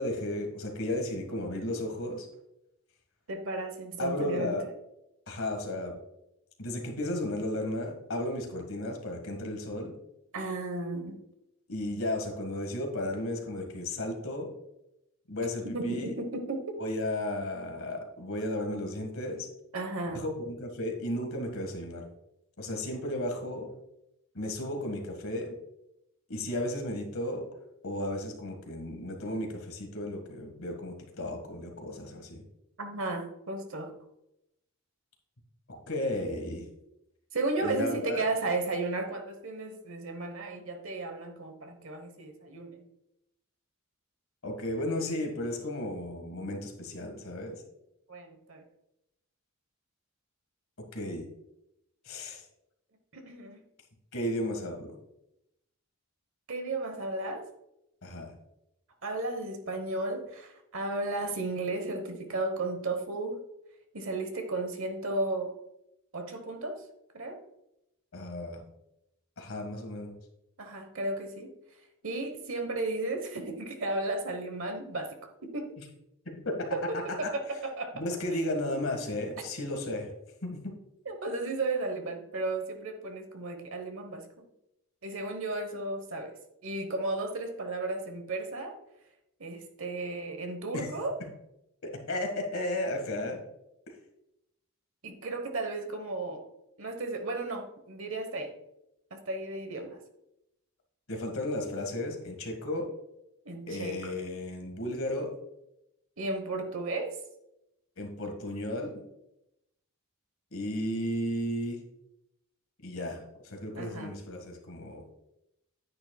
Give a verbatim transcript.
dejé, o sea, que ya decidí como abrir los ojos, Te paras abro instantáneamente. la, ajá, o sea, desde que empieza a sonar la alarma, abro mis cortinas para que entre el sol Ah, y ya, o sea, cuando decido pararme es como de que salto, voy a hacer pipí, voy a, voy a lavarme los dientes, ajá. bajo por un café y nunca me quedo a desayunar. O sea, siempre bajo, me subo con mi café y sí, a veces medito o a veces como que me tomo mi cafecito en lo que veo como TikTok o veo cosas así. Ajá, justo. Ok. Según yo, a veces sí te Oigan, quedas a desayunar cuando es fines de semana y ya te hablan como para que bajes y desayunes. ok, bueno, sí, pero es como momento especial, ¿sabes? Bueno, está Ok, bien. ¿qué idiomas hablo? ¿Qué idiomas hablas? Ajá. Hablas español, hablas inglés certificado con TOEFL y saliste con ciento ocho puntos, creo. Ah, ajá, más o menos. Ajá, creo que sí. Y siempre dices que hablas alemán básico. No es que diga nada más, ¿eh? Sí lo sé. O sea, sí sabes alemán, pero siempre pones como de que alemán básico. Y según yo, eso sabes. Y como dos, tres palabras en persa, este, en turco, Ajá. y creo que tal vez como, no estoy, se- bueno, no, diría hasta ahí. Hasta ahí de idiomas. Te faltaron las frases en checo, En checo. en búlgaro, Y en portugués, en portuñol y, y ya. O sea, creo que esas son mis ajá. frases como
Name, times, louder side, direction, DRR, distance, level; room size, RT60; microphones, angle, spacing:
voice 1, 0.0-2.3 4.0-4.6 5.3-6.0 6.6-9.9 11.7-14.5 15.3-16.1 16.8-19.5 20.1-22.1 22.6-23.7 24.4-25.6 26.3-27.5 27.8-32.4 35.7-36.7 37.6-38.2 44.4-47.6 50.9-51.2 52.1-52.4 54.1-54.9 58.0-58.3 68.1-68.6 69.4-70.1 76.5-76.7 77.2-77.3 77.9-80.1 80.4-80.7 90.7-90.9 91.8-93.4 101.1-102.9 103.7-105.3 108.0-109.0 110.5-111.8 112.8-113.2 113.4-115.0, left 1 dB, 65° left, 3 dB, 1.8 m, -34 dB
voice 2, 3.3-4.7 10.3-11.2 15.7-16.8 19.7-20.2 32.8-33.9 37.3-42.9 48.1-48.6 53.1-53.6 56.5-57.4 59.0-63.4 63.9-65.5 66.1-66.8 67.1-67.4 70.6-71.5 72.0-75.8 76.7-78.0 78.3-78.4 81.0-84.5 85.0-86.3 86.6-88.7 89.4-91.2 95.0-96.5 96.8-98.5 99.1-100.0 103.4-104.2 106.2-107.2 113.7-114.1, right 2 dB, 65° right, 6 dB, 1.2 m, -34 dB
9.6 x 9.0 x 2.3 m, 0.85 s
head